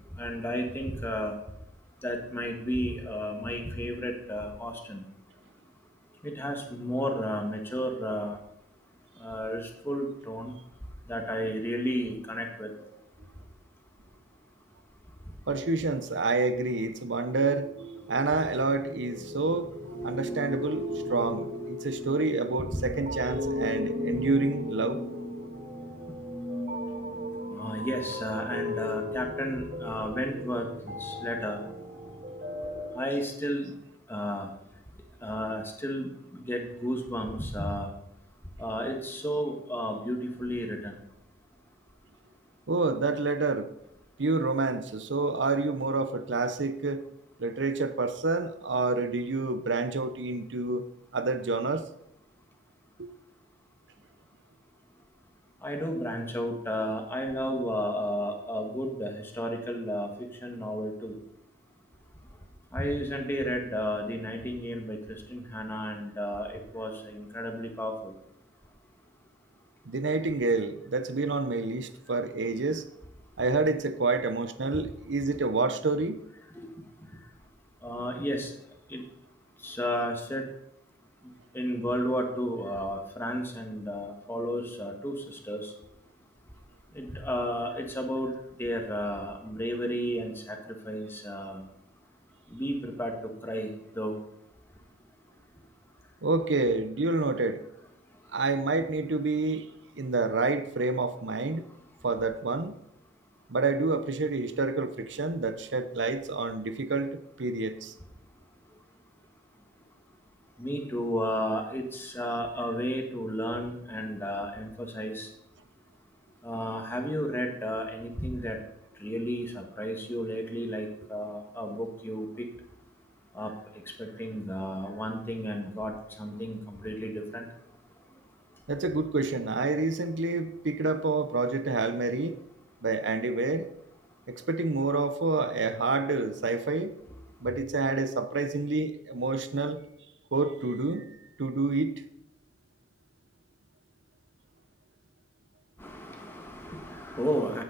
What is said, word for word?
and I think uh, that might be uh, my favorite uh, Austin. It has more uh, mature, uh, uh, restful tone that I really connect with. Persuasions, I agree. It's wonder. Anna Elliot is so understandable, strong. It's a story about second chance and enduring love. Uh, yes, uh, and uh, Captain uh, Wentworth's letter. I still uh, uh, still get goosebumps. Uh, uh, it's so uh, beautifully written. Oh, that letter, pure romance. So, are you more of a classic literature person or do you branch out into other genres? I do branch out. Uh, I love uh, uh, a good uh, historical uh, fiction novel too. I recently read uh, The Nightingale by Christine Hanna, and uh, it was incredibly powerful. The Nightingale, that's been on my list for ages. I heard it's a quite emotional. Is it a war story? Uh, yes, it's uh, set in World War Two, uh, France, and uh, follows uh, two sisters. It uh, it's about their uh, bravery and sacrifice. Uh, be prepared to cry, though. Okay, dual noted. I might need to be in the right frame of mind for that one, but I do appreciate historical fiction that shed lights on difficult periods. Me too. Uh, it's uh, a way to learn and uh, emphasize. Uh, have you read uh, anything that really surprised you lately, like uh, a book you picked up expecting uh, one thing and got something completely different? That's a good question. I recently picked up a Project Hail Mary by Andy Weir, expecting more of a, a hard sci-fi, but it's had a surprisingly emotional core to do to do it. Oh,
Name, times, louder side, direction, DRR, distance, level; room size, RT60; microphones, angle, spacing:
voice 1, 0.2-1.3 2.0-5.0 6.2-8.4 9.2-10.5 11.1-12.7 27.5-30.7 31.0-31.6 33.0-33.7 34.1-34.5 35.2-37.9 38.6-41.0 55.6-60.1 60.4-61.2 62.7-65.0 65.3-68.1 74.7-74.8 75.3-75.4 77.8-78.5 78.9-79.0 79.6-80.4 81.5-85.6 87.0-88.3 88.6-90.6 90.9-91.6 92.5-93.1 93.4-93.7 94.0-94.1 110.6-115.3 116.4-118.6 119.0-122.5 123.4-123.5 124.0-125.9 126.2-127.4 145.8-147.6, equal, 10° left, 3 dB, 1.8 m, -32 dB
voice 2, 15.5-17.7 18.1-19.7 20.0-25.0 42.7-43.7 44.2-47.0 47.4-50.8 51.1-51.8 53.0-53.1 69.9-72.8 73.4-76.2 96.2-97.6 98.3-99.7 100.0-101.6 102.0-102.7 103.5-107.9 128.7-132.4 132.8-133.7 134.3-136.9 137.4-139.8 140.3-141.1 141.4-142.0, right 3 dB, 75° right, 11 dB, 0.8 m, -28 dB
sound 1, 17.4-33.0, left 1 dB, 45° right, 2.4 m, -36 dB
15.0 x 9.0 x 4.1 m, 0.79 s
head